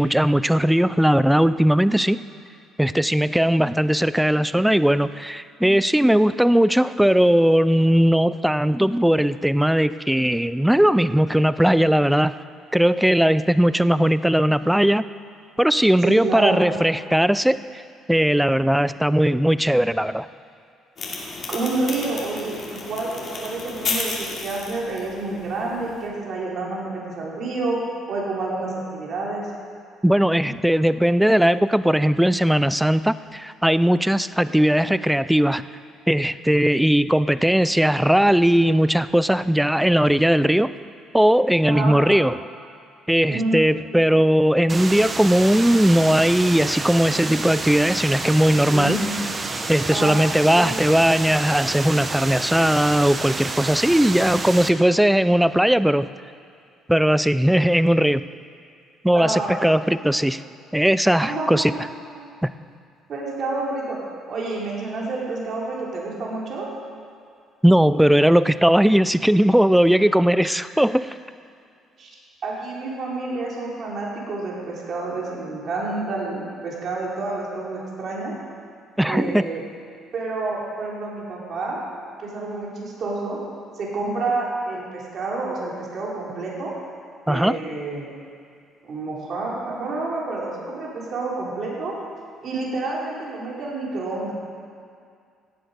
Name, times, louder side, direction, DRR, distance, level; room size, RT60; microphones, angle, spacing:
voice 1, 0.0-2.2 2.8-12.3 12.7-15.0 15.6-17.8 18.1-20.3 30.0-35.6 36.1-40.7 41.1-42.4 43.1-49.0 49.7-56.1 56.9-58.2 59.0-60.4 60.7-61.7 62.4-62.5 67.6-71.1 79.0-79.4 87.3-87.6, equal, 5° right, 15 dB, 0.4 m, -18 dB
voice 2, 16.0-16.7 21.5-27.8 28.1-29.5 41.6-42.0 43.3-43.6 48.7-49.2 49.9-50.2 50.5-50.7 59.1-59.9 61.2-62.3 63.1-64.0 64.3-66.7 72.0-72.2 72.4-78.4 79.0-79.6 80.1-81.8 82.2-83.4 83.7-86.7 87.3-88.1 88.8-92.0 92.4-94.3, right 3 dB, 55° right, -4 dB, 3.2 m, -29 dB
sound 1, 21.0-26.1, left 4 dB, 50° left, 2.7 m, -32 dB
sound 2, 44.7-54.7, right 3 dB, 30° right, 0.9 m, -29 dB
17.0 x 7.7 x 5.2 m, 2.3 s
cardioid pair, 90°, 0 cm